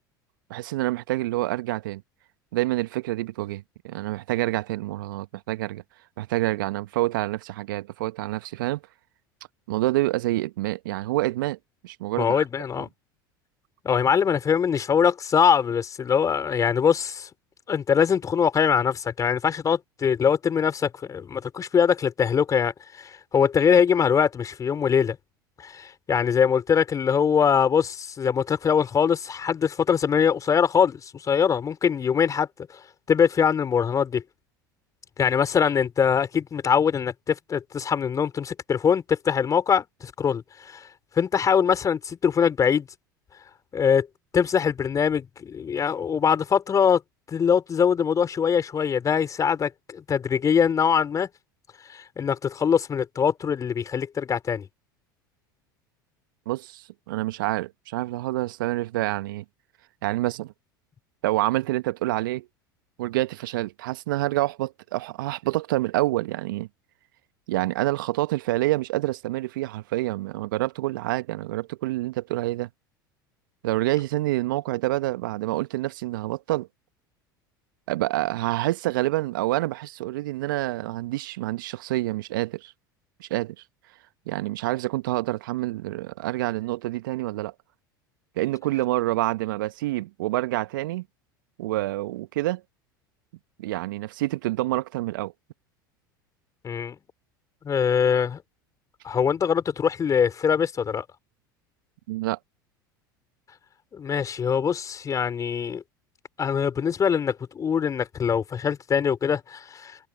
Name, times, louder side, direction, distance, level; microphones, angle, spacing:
voice 1, 0.5-2.0 2.5-5.8 6.2-8.8 9.7-11.6 11.8-12.4 56.4-59.4 60.0-60.5 61.2-62.5 63.0-66.7 67.5-72.7 73.6-76.7 77.9-82.7 83.2-83.5 84.3-87.5 88.3-91.0 91.6-92.6 93.6-95.3 102.1-102.4, right 17 dB, 70° right, 1.5 m, -27 dB
voice 2, 12.2-12.9 13.8-17.3 17.7-25.2 25.6-32.5 33.1-34.2 35.2-40.9 41.2-42.9 43.7-44.1 44.3-47.0 47.3-51.3 51.9-54.7 96.6-97.0 97.6-98.4 99.0-101.1 103.9-105.8 106.4-110.0, left 7 dB, 30° left, 5.2 m, -23 dB
hypercardioid pair, 80°, 12 cm